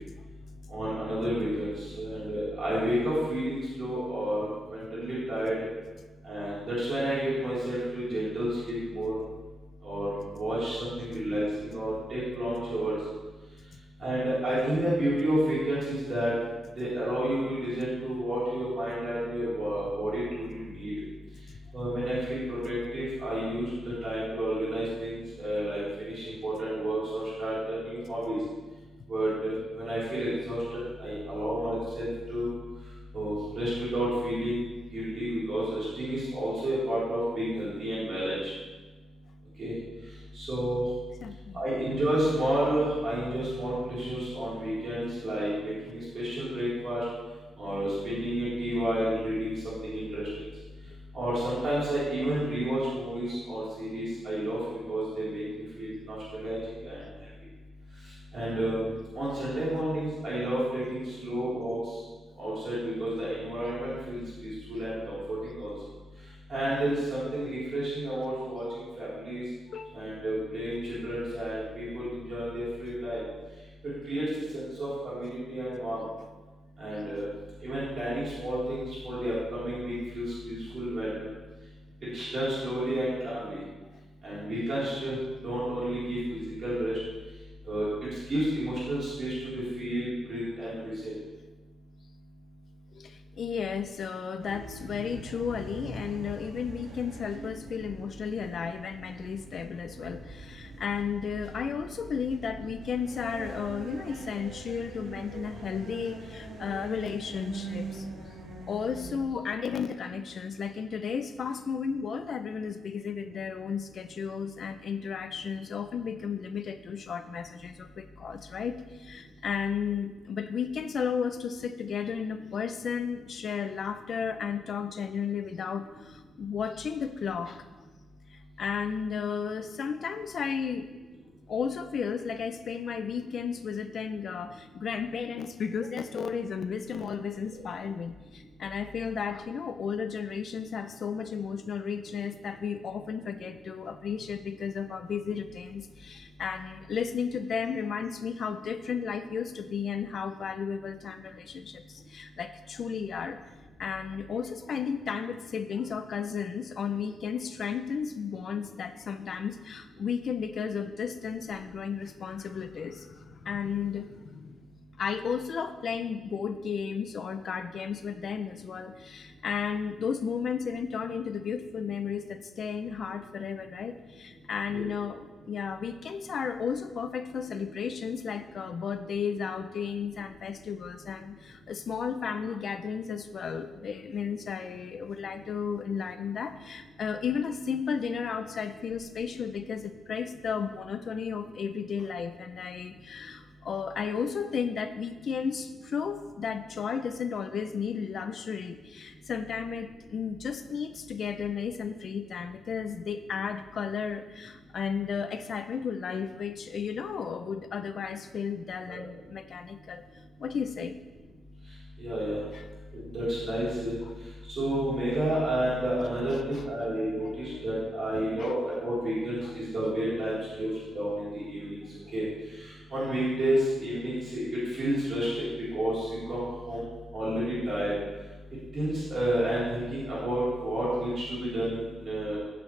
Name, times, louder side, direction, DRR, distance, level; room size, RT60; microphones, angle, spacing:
voice 1, 0.7-5.5 6.2-9.1 9.8-13.0 14.0-16.3 16.8-20.9 21.7-28.4 29.1-32.5 33.1-34.6 34.9-38.5 39.6-39.7 40.3-40.9 41.5-47.1 47.6-50.2 51.1-54.6 54.9-55.4 55.8-57.0 58.3-58.8 59.2-61.8 62.4-65.7 66.5-69.4 69.9-73.2 73.8-74.2 74.5-76.1 76.8-77.3 77.6-81.3 82.0-83.6 84.2-85.2 85.4-87.0 87.7-91.1 174.7-174.9 208.9-209.0 212.0-212.4 213.1-214.0 214.6-220.7 220.9-221.8 222.1-222.2 222.6-224.4 224.7-225.4 225.7-226.8 227.1-227.9 228.7-232.4, right 1 dB, 35° right, -9 dB, 3.8 m, -31 dB
voice 2, 41.2-41.6 61.1-61.2 69.7-69.9 92.9-108.3 108.7-127.7 128.3-130.9 131.5-153.4 153.8-164.5 165.0-210.0 210.4-211.0 212.5-212.7 214.1-214.2 216.3-216.7 217.2-217.6 218.1-218.7 219.4-219.6 220.9-221.0, left 6 dB, 45° left, 9 dB, 0.5 m, -34 dB
sound 1, 94.4-109.2, right 3 dB, 55° right, 1.6 m, -43 dB
15.0 x 7.8 x 3.3 m, 1.2 s
wide cardioid pair, 180°, 0 cm